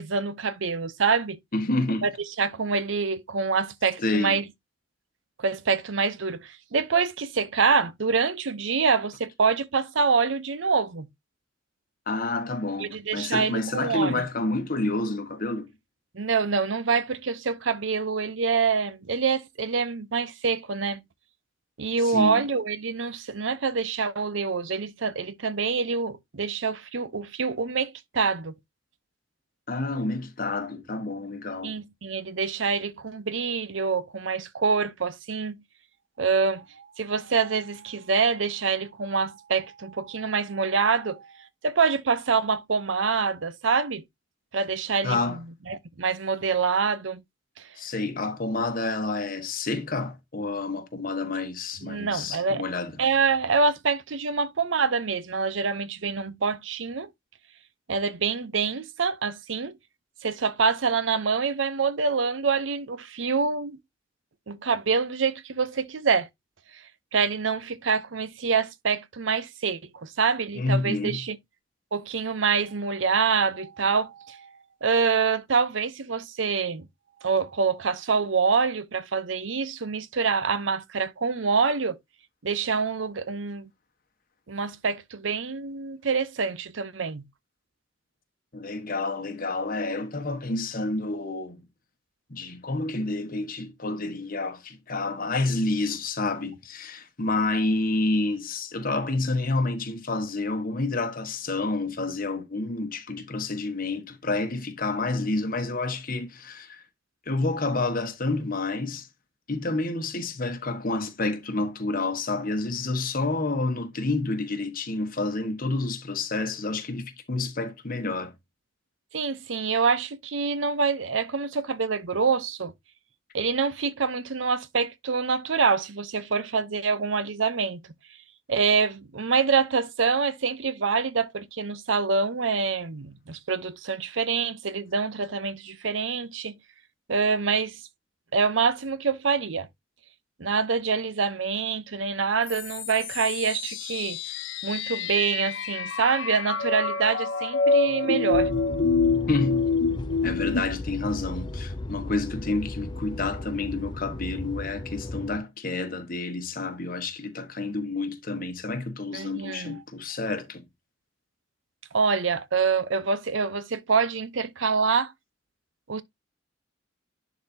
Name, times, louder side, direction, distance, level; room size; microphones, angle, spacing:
voice 1, 0.0-1.4 2.0-2.1 2.4-4.4 5.4-11.1 12.8-14.1 16.1-21.0 21.8-28.5 31.6-35.6 36.2-41.3 41.6-44.0 44.5-45.4 45.7-47.2 51.8-52.6 53.0-57.1 57.9-59.7 60.2-63.8 64.5-66.3 67.1-71.4 71.9-74.5 74.8-76.9 77.2-82.0 82.4-83.7 84.5-87.2 119.1-122.7 123.3-127.8 128.5-136.6 137.1-137.8 138.3-139.7 140.4-144.2 144.6-148.5 159.1-159.8 161.9-165.1 165.9-166.0, right 5 dB, 85° right, 0.7 m, -26 dB
voice 2, 1.5-2.1 4.0-4.4 12.1-15.7 22.0-22.4 29.7-31.7 45.0-45.4 47.8-53.0 70.5-71.2 88.5-91.6 92.3-106.8 107.3-109.1 109.5-118.3 149.3-149.7 150.2-160.6, left 2 dB, 50° left, 1.4 m, -29 dB
sound 1, 142.5-150.6, left 4 dB, 75° left, 0.8 m, -26 dB
sound 2, 148.3-155.4, left 2 dB, 25° left, 0.5 m, -36 dB
10.5 x 4.0 x 2.7 m
head